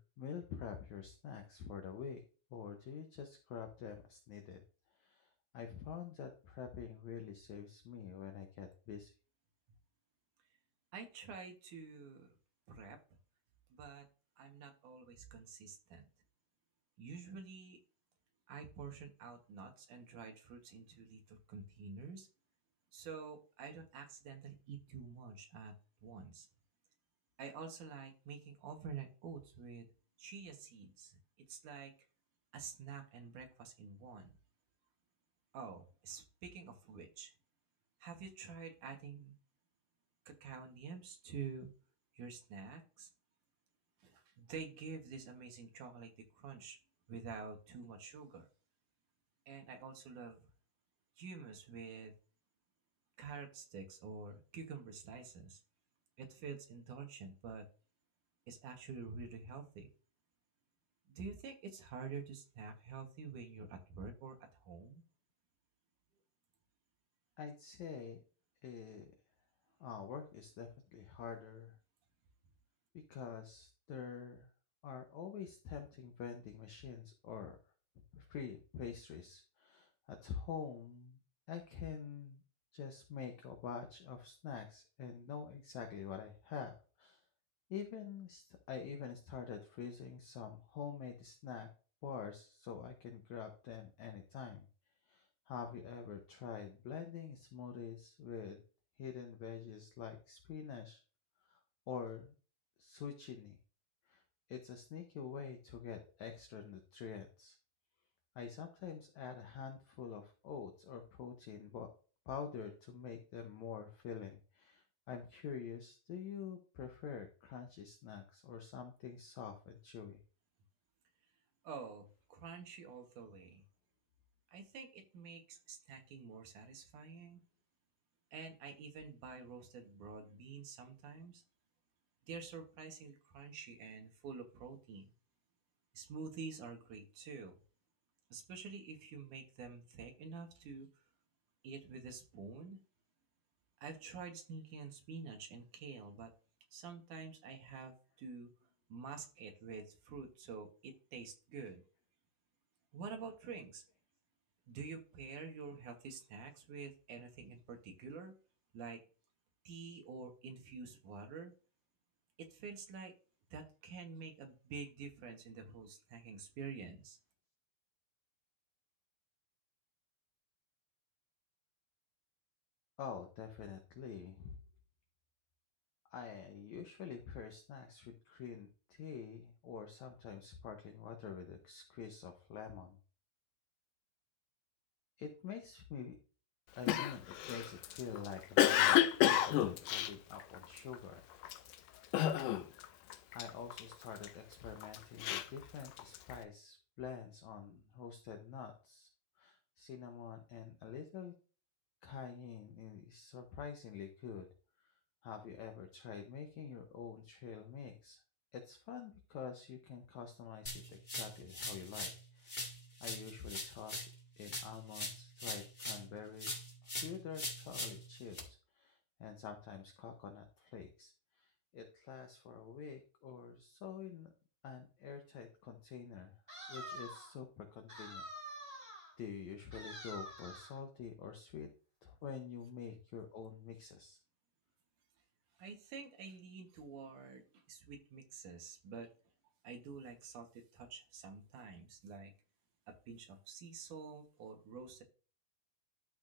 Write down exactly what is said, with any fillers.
Meal prep your snacks for the week, or do you just grab them as needed? I found that prepping really saves me when I get busy. I try to prep, but I'm not always consistent. Usually, I portion out nuts and dried fruits into little containers so I don't accidentally eat too much at once. I also like making overnight oats with chia seeds. It's like a snack and breakfast in one. Oh, speaking of which, have you tried adding cacao nibs to your snacks? They give this amazing chocolatey crunch without too much sugar. And I also love hummus with carrot sticks or cucumber slices. It feels indulgent, but it's actually really healthy. Do you think it's harder to snack healthy when you're at work or at home? I'd say eh, uh, work is definitely harder because there are always tempting vending machines or free pastries. At home, I can just make a batch of snacks and know exactly what I have. Even st- I even started freezing some homemade snack bars so I can grab them anytime. Have you ever tried blending smoothies with hidden veggies like spinach or zucchini? It's a sneaky way to get extra nutrients. I sometimes add a handful of oats or protein bo- powder to make them more filling. I'm curious, do you prefer crunchy snacks or something soft and chewy? Oh, crunchy all the way. I think it makes snacking more satisfying. And I even buy roasted broad beans sometimes. They're surprisingly crunchy and full of protein. Smoothies are great too, especially if you make them thick enough to eat with a spoon. I've tried sneaking on spinach and kale, but sometimes I have to mask it with fruit so it tastes good. What about drinks? Do you pair your healthy snacks with anything in particular, like tea or infused water? It feels like that can make a big difference in the whole snacking experience. Oh, definitely. I usually pair snacks with green tea or sometimes sparkling water with a squeeze of lemon. It makes me, I mean, it makes it feel like a moment instead of holding up on sugar. I also started experimenting with different spice blends on roasted nuts, cinnamon, and a little cayenne is surprisingly good. Have you ever tried making your own trail mix? It's fun because you can customize it exactly how you like. I usually toss in almonds, dried cranberries, a few dark chocolate chips, and sometimes coconut flakes. It lasts for a week or so in an airtight container, which is super convenient. Do you usually go for salty or sweet when you make your own mixes? I think I lean toward sweet mixes, but I do like salty touch sometimes, like a pinch of sea salt or roasted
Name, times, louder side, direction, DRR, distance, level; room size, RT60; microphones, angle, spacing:
voice 1, 0.0-2.2 2.5-4.6 4.9-5.3 5.5-9.1 67.4-68.2 68.6-69.1 69.8-71.8 73.1-74.5 74.8-77.6 78.1-81.2 81.5-82.4 82.7-87.2 87.7-91.7 92.0-94.7 95.0-98.6 99.0-101.0 101.4-101.6 101.9-102.3 102.8-103.6 104.1-104.2 104.5-107.6 108.3-111.9 112.3-120.2 173.0-174.5 176.1-183.0 185.2-186.2 186.8-191.2 193.3-199.1 199.4-201.3 202.0-204.5 204.8-204.9 205.2-208.2 208.5-212.7 213.0-214.1 214.4-216.6 216.9-224.3 224.6-226.4 226.7-228.2 228.5-231.7 232.0-234.2, left 7 dB, 70° left, 5 dB, 1.8 m, -47 dB
voice 2, 10.9-12.3 12.7-13.0 13.7-14.1 14.4-16.0 17.0-17.8 18.5-22.3 22.9-25.8 26.0-26.5 27.4-29.9 30.2-31.9 32.5-34.4 35.5-37.3 38.0-39.4 40.3-41.7 42.1-43.1 44.0-46.8 47.1-48.5 49.5-50.4 51.2-52.1 53.2-55.6 56.2-57.7 58.5-59.9 61.1-64.4 64.7-65.0 121.6-123.6 124.5-127.4 128.3-131.4 132.3-135.1 135.9-137.6 138.3-140.9 141.6-142.8 143.8-146.3 146.7-148.5 148.9-151.8 152.9-153.8 154.7-158.3 158.7-159.0 159.6-161.5 162.4-163.1 163.5-167.2 235.6-239.1 239.6-242.3 242.9-245.0, right 5 dB, 65° right, 4 dB, 2.5 m, -49 dB
Cough, 186.9-191.0 191.4-191.7 192.1-192.9 193.1-194.3 194.8-196.3, left 13 dB, 90° left, 1.7 m, -31 dB
sound 1, 210.6-212.2 212.5-216.1 216.4-218.4, left 1 dB, 30° left, 0.8 m, -42 dB
sound 2, 226.5-227.4 227.9-229.1 229.7-230.8, equal, 10° right, 3.2 m, -48 dB
12.5 x 5.9 x 2.6 m, 0.37 s
omnidirectional pair, 4.2 m